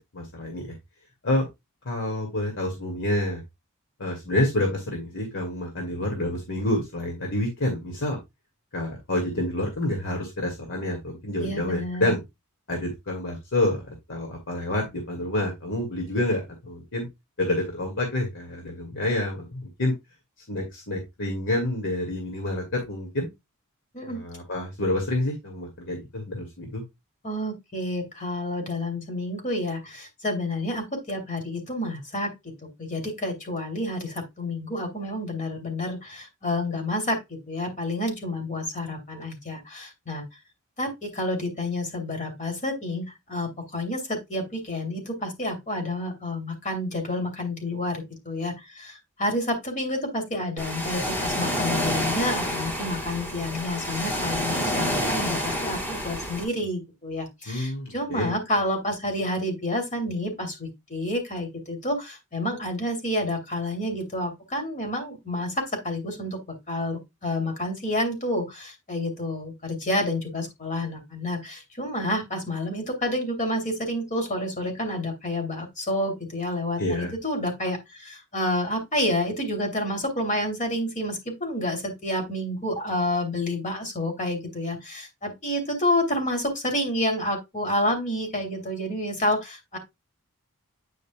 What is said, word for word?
masalah ini ya. Eee, kalau boleh tahu sebelumnya, eee, sebenarnya seberapa sering sih kamu makan di luar dalam seminggu selain tadi weekend? Misal, ka kalau jajan di luar kan nggak harus ke restoran ya atau mungkin Iya jauh-jauh ya, bener. kadang ada tukang bakso atau apa lewat di depan rumah, kamu beli juga nggak? Atau mungkin dekat-dekat komplek deh kayak dagang mie ayam atau mungkin snack-snack ringan dari minimarket mungkin? Mhm. Eee, apa seberapa sering sih kamu makan kayak gitu dalam seminggu? Oke, kalau dalam seminggu ya, sebenarnya aku tiap hari itu masak gitu. Jadi kecuali hari Sabtu Minggu aku memang benar-benar, eee, nggak masak gitu ya, palingan cuma buat sarapan aja. Nah, tapi kalau ditanya seberapa sering, eee, pokoknya setiap weekend itu pasti aku ada, eee, makan jadwal makan di luar gitu ya. Hari Sabtu Minggu itu pasti ada, entah itu pas makan malamnya atau mungkin makan siangnya. Soalnya kalau untuk sarapan ya pasti aku buat sendiri gitu ya. Mmm, oke. Cuma kalau pas hari-hari biasa nih, pas weekday kayak gitu itu memang ada sih, ada kalanya gitu aku kan memang masak sekaligus untuk bekal, eee, makan siang tuh, kayak gitu, kerja dan juga sekolah anak-anak. Cuma pas malam itu kadang juga masih sering tuh sore-sore kan ada kayak bakso gitu ya lewat. Nah itu Iya. tuh udah kayak, eee, apa ya, itu juga termasuk lumayan sering sih meskipun nggak setiap minggu, eee, beli bakso kayak gitu ya. Tapi itu tuh termasuk sering yang aku alami kayak gitu. Jadi misal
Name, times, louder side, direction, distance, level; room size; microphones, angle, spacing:
voice 1, 0.1-0.7 1.2-1.5 1.9-3.4 4.0-8.2 8.7-12.2 12.7-17.1 17.4-19.9 20.5-23.3 24.1-26.8 57.5-58.3 76.8-77.1, left 1 dB, 60° left, 2.2 m, -28 dB
voice 2, 11.4-12.2 23.9-24.2 27.2-32.3 32.6-40.2 40.8-66.4 66.7-89.8, left 1 dB, 35° left, 2.9 m, -29 dB
Ocean, 50.6-56.4, equal, 10° left, 3.2 m, -28 dB
9.2 x 5.4 x 2.2 m
head